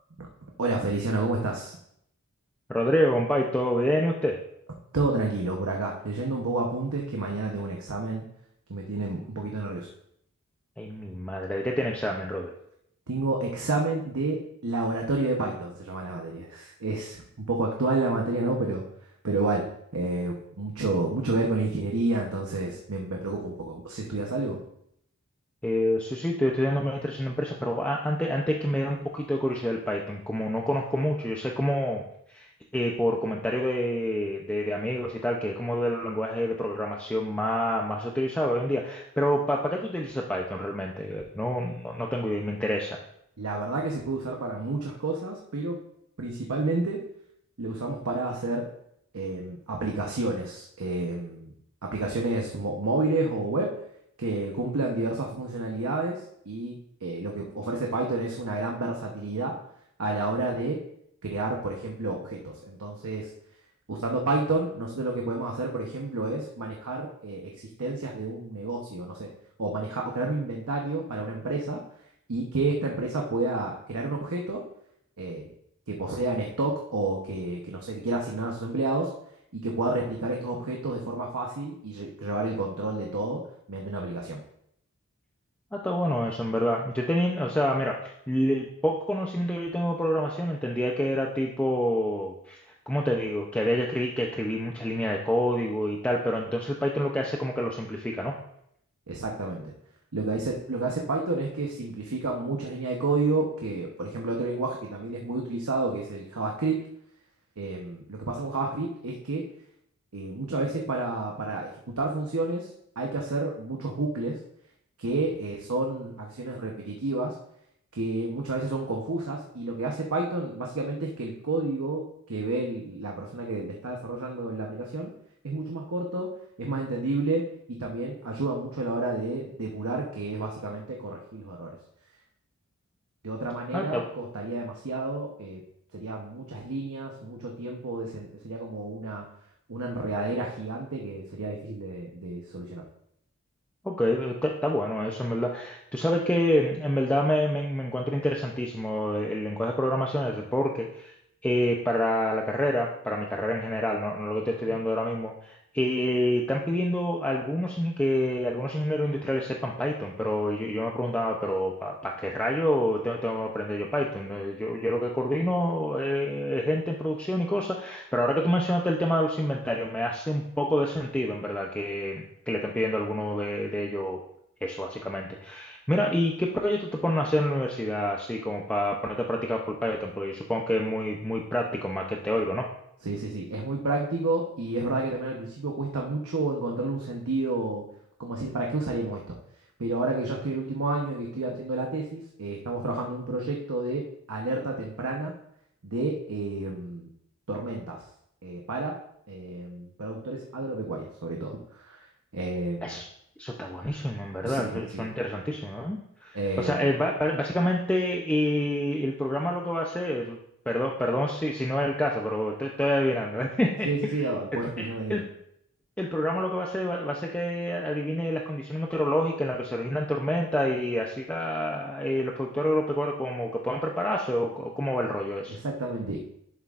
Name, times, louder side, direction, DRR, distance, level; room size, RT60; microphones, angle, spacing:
voice 1, 0.6-1.8 4.9-8.2 8.7-9.9 13.1-18.8 19.2-24.6 43.4-45.8 46.2-47.0 47.6-48.6 49.1-51.5 51.8-53.7 54.2-59.6 60.0-60.8 61.2-63.3 63.9-69.3 69.6-71.8 72.3-74.6 75.2-75.5 75.9-79.1 79.5-83.4 83.7-84.4 99.1-99.7 100.1-106.8 107.6-109.4 110.1-112.7 113.0-114.4 115.0-117.4 117.9-125.1 125.4-126.3 126.6-127.4 127.7-131.7 133.2-135.6 135.9-139.2 139.7-142.8 154.7-154.8 183.0-187.8 188.2-189.4 189.8-195.3 195.8-197.1 197.5-198.0 198.4-199.0 199.3-202.0 202.3-203.0 204.4-205.1 206.3-206.9 213.8-215.2 225.5-226.2, right 2 dB, 80° right, 0 dB, 0.9 m, -30 dB
voice 2, 2.7-4.4 10.8-12.5 25.6-32.0 32.3-43.0 85.7-98.3 133.7-134.1 143.8-151.1 151.4-174.2 174.6-182.7 202.8-203.0 203.4-210.4 210.7-213.9 214.1-214.2 214.8-215.3 216.0-225.6, equal, 5° left, -1 dB, 0.6 m, -28 dB
11.0 x 7.3 x 2.5 m, 0.73 s
head